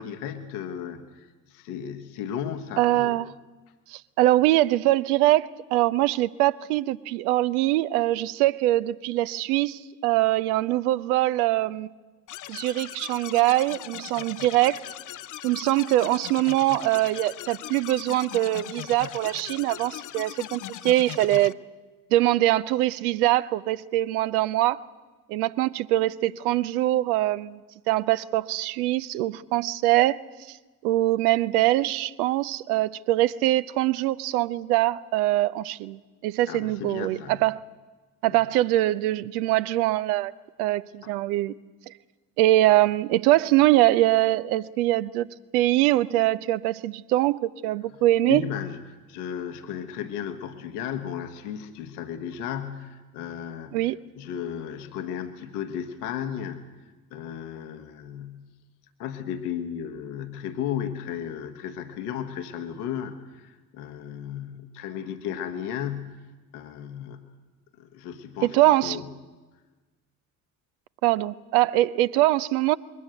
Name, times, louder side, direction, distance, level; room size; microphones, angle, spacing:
voice 1, 0.0-3.2 36.4-37.4 41.0-41.1 47.9-48.0 48.3-48.8 49.1-53.8 54.1-56.6 57.1-58.5 59.0-66.1 66.5-67.3 67.8-68.6 68.8-69.1, left 9 dB, 75° left, 1.5 m, -34 dB
voice 2, 2.8-3.3 3.9-11.9 12.5-14.8 15.4-21.6 22.1-24.8 25.3-27.6 27.9-30.2 30.5-30.6 30.8-37.6 38.2-40.3 40.6-41.5 41.9-42.0 42.4-45.3 45.5-48.4 53.7-54.0 68.5-69.0 71.0-72.8, right 16 dB, 70° right, 0.8 m, -23 dB
sound 1, 12.3-21.5, left 13 dB, 40° left, 0.7 m, -39 dB
22.0 x 16.5 x 9.1 m
figure-of-eight pair, 50°, 46 cm